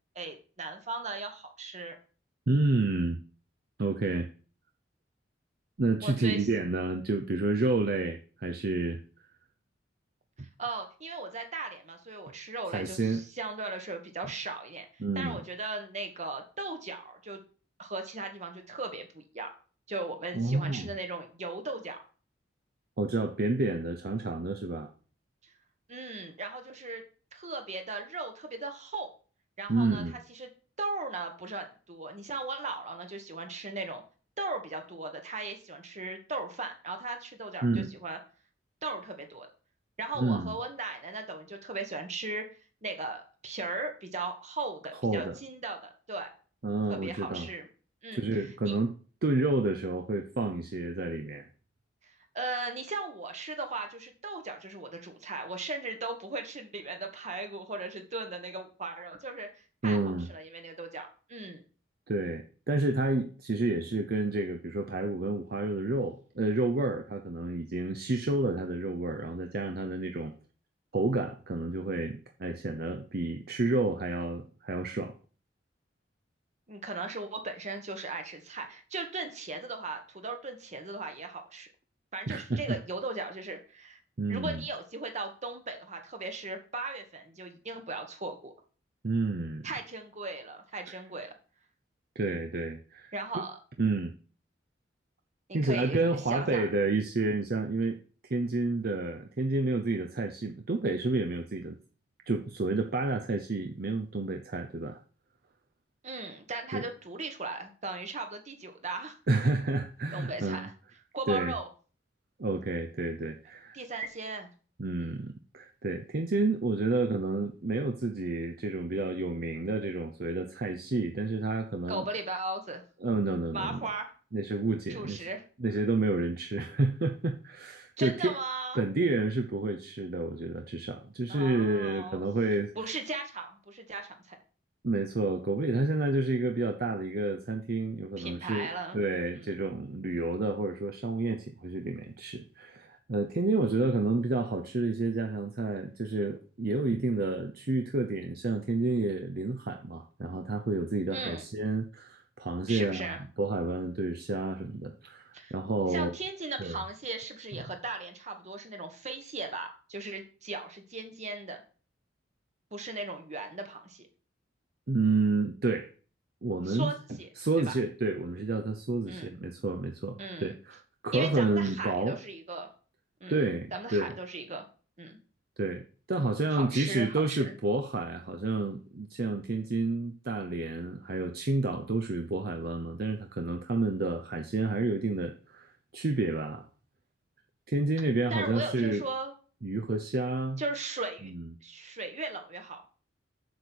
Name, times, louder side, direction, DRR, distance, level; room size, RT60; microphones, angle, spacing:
voice 1, 0.1-2.0 6.0-6.5 10.4-17.4 17.8-19.5 19.9-22.0 25.4-25.5 25.9-27.0 27.3-29.1 29.6-30.0 30.3-30.5 30.8-34.0 34.4-38.2 38.8-39.5 40.0-42.4 42.8-46.3 46.9-47.7 48.0-48.7 52.3-59.5 59.8-61.6 76.7-81.7 82.1-84.0 84.3-88.5 89.6-91.3 93.1-93.6 95.5-96.0 96.3-96.6 106.0-109.2 110.1-110.7 111.1-111.7 113.7-114.5 121.9-122.8 123.5-124.1 124.9-125.4 128.0-128.8 131.3-132.2 132.7-134.4 138.2-139.0 139.3-139.5 151.1-151.4 152.7-153.2 155.3-155.5 155.9-161.6 162.7-164.1 166.7-167.3 167.7-167.8 169.1-169.3 170.2-170.6 171.1-172.7 173.2-174.6 175.0-175.2 176.5-177.6 188.3-189.3 190.6-191.3 191.6-192.8, right 3 dB, 40° right, 6 dB, 1.5 m, -37 dB
voice 2, 2.5-3.2 3.8-4.3 5.8-9.0 12.7-13.2 15.0-15.4 20.3-20.9 23.0-24.9 29.7-30.2 37.6-37.9 40.2-40.6 45.0-45.3 46.6-47.5 48.1-48.9 49.2-51.4 59.8-60.3 62.1-70.3 70.9-75.1 82.3-82.8 84.2-84.6 89.0-89.6 90.9-91.0 92.2-93.1 93.8-94.1 95.5-98.0 98.3-101.8 102.3-105.0 106.7-106.8 109.3-110.7 111.3-111.5 112.4-113.8 114.8-122.1 123.0-123.9 124.3-125.2 125.6-128.3 128.7-132.7 134.8-138.7 138.9-156.1 156.6-156.8 164.9-165.9 166.4-166.9 167.4-172.2 173.3-174.1 175.6-175.8 176.1-186.6 187.7-189.0 189.6-190.6 191.2-191.5, right 2 dB, 55° right, 5 dB, 0.7 m, -30 dB
7.9 x 7.0 x 4.6 m, 0.38 s
head